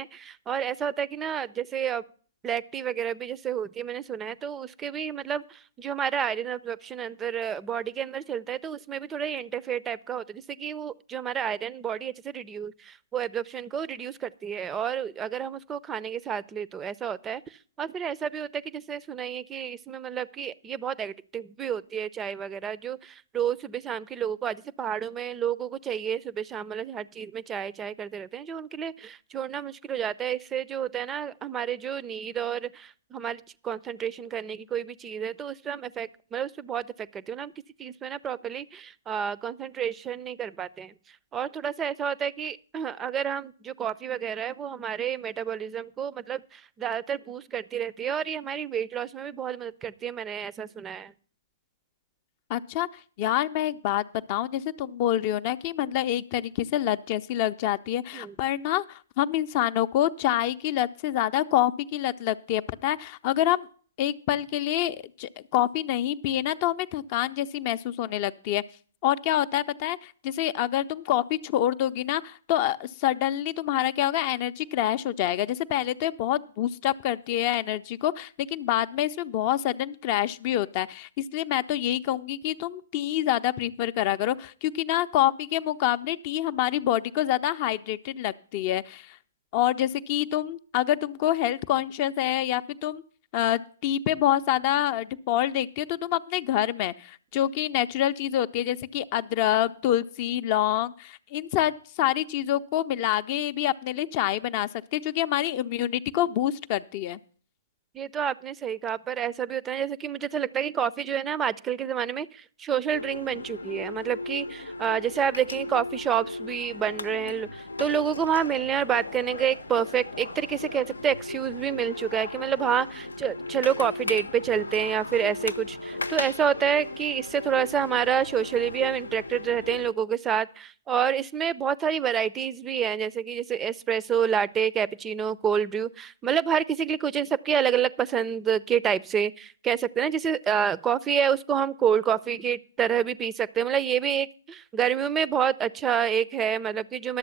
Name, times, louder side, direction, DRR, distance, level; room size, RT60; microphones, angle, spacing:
voice 1, 0.0-2.0 2.4-17.4 17.8-37.5 37.8-40.9 41.3-51.1 58.1-58.3 107.9-147.2, right 8 dB, 15° right, 18 dB, 0.5 m, -29 dB
voice 2, 52.5-52.9 53.2-63.7 64.0-68.6 69.0-89.2 89.5-93.0 93.3-107.2, left 12 dB, 40° left, 12 dB, 0.5 m, -27 dB
sound 1, 112.9-129.9, left 2 dB, 90° left, 0.7 m, -36 dB
11.5 x 7.5 x 5.6 m, 0.43 s
figure-of-eight pair, 125°, 0 cm